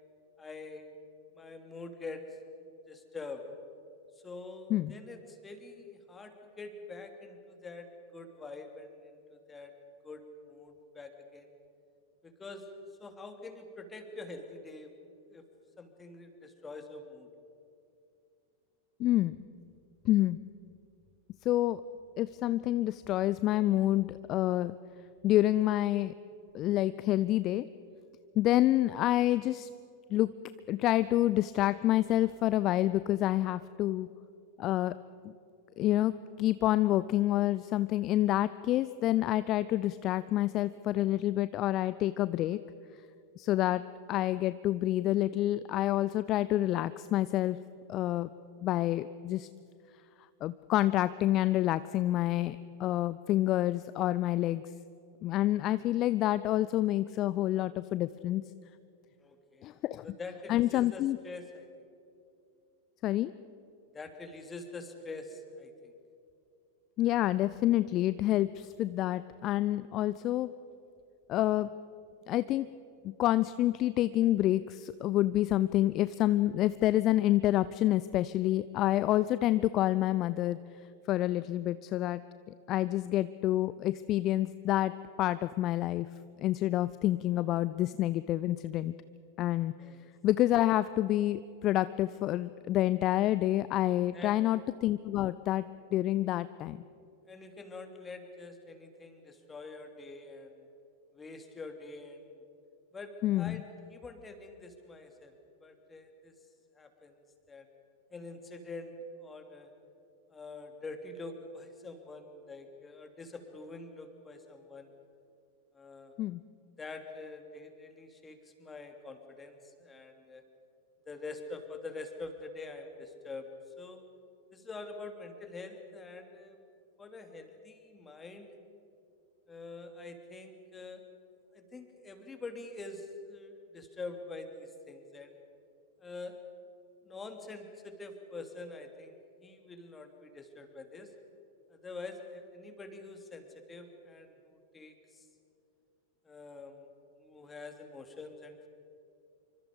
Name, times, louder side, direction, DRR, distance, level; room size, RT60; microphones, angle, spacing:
voice 1, 0.4-0.9 1.3-2.2 2.9-3.4 4.2-9.7 10.0-11.5 12.2-12.7 13.0-14.9 15.3-15.4 15.8-17.3 59.2-59.7 60.0-61.7 63.9-65.9 89.8-90.1 94.1-94.5 97.3-100.7 101.1-102.4 102.9-105.3 105.6-106.3 106.7-107.1 107.5-107.7 108.1-108.9 109.2-109.7 110.3-114.9 115.7-116.1 116.8-120.4 121.1-123.5 123.8-124.0 124.5-126.6 127.0-128.6 129.5-131.0 131.5-135.4 136.0-136.4 137.0-141.1 141.7-145.3 146.2-146.9 147.2-148.7, left 3 dB, 15° left, 6 dB, 2.9 m, -45 dB
voice 2, 19.0-19.4 20.0-20.4 21.4-21.8 22.2-24.7 25.2-26.1 26.5-27.7 28.4-29.7 30.1-30.3 30.7-34.1 34.6-35.0 35.8-42.6 43.4-43.8 44.1-47.6 47.9-48.3 48.6-49.5 50.4-54.6 55.2-58.4 59.6-60.0 60.5-61.2 63.0-63.3 67.0-70.5 71.3-71.7 72.3-72.7 73.0-80.6 81.1-82.2 82.7-84.9 85.2-86.1 86.4-88.9 89.4-89.7 90.2-95.6 95.9-96.8 103.2-103.6 116.2-116.4, left 14 dB, 35° left, 15 dB, 0.5 m, -28 dB
27.0 x 25.0 x 5.2 m, 2.6 s
figure-of-eight pair, 90°, 0 cm